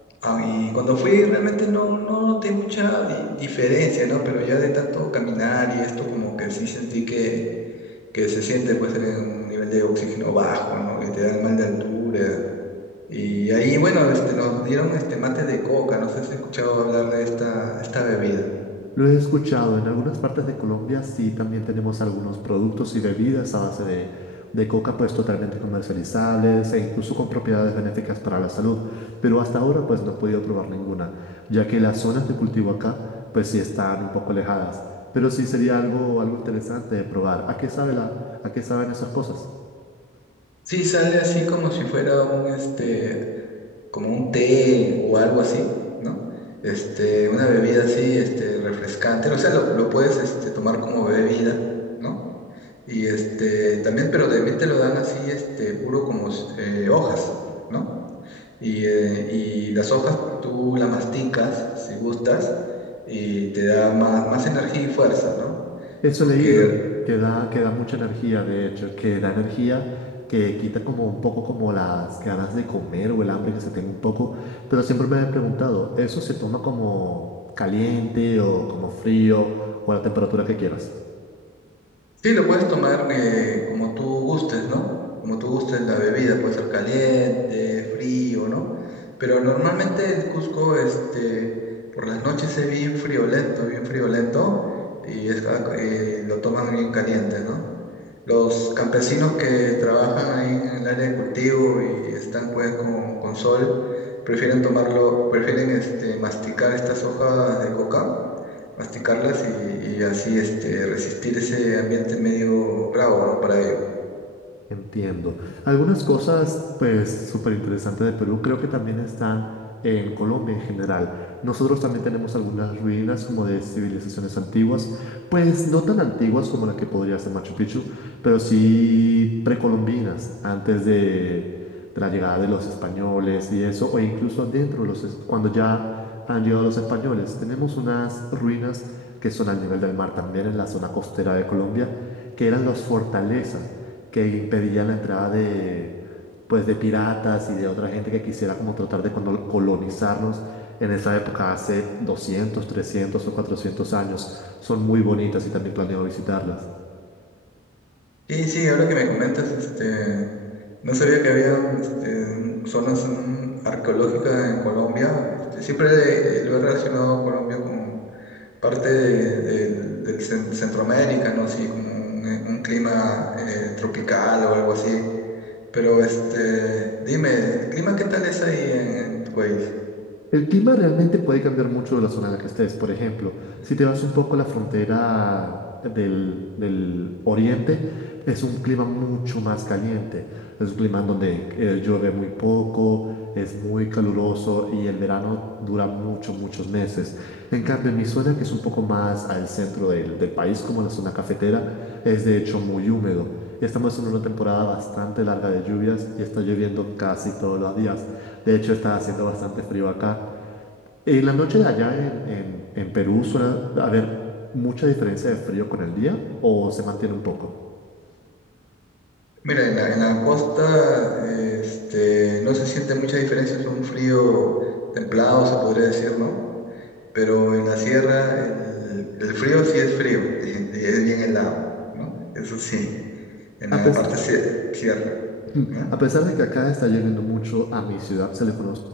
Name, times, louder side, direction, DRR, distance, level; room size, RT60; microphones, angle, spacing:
voice 1, 0.2-7.4 8.1-12.4 13.1-18.5 40.7-43.2 43.9-45.7 46.0-46.1 46.6-51.6 52.0-52.1 52.9-57.3 57.7-57.8 58.3-60.1 60.4-62.5 63.1-65.6 66.4-66.7 82.2-84.8 85.2-88.6 89.2-91.5 92.0-94.5 95.1-97.6 98.3-103.7 103.9-108.1 108.8-113.8 158.3-160.3 160.8-168.0 168.3-175.0 175.7-179.7 219.4-224.5 224.9-226.4 227.1-231.6 231.9-232.1 232.3-232.9 233.6-233.9 234.3-235.0 235.7-235.9, left 1 dB, 70° left, 4 dB, 5.4 m, -21 dB
voice 2, 19.0-34.8 35.1-39.5 66.0-66.7 67.1-77.3 77.6-80.9 114.7-119.5 119.8-146.2 146.5-156.6 180.3-210.5 211.1-214.1 214.5-217.5 233.7-234.0 235.5-238.8, left 2 dB, 85° left, 4 dB, 1.8 m, -22 dB
26.0 x 25.0 x 9.2 m, 2.1 s
head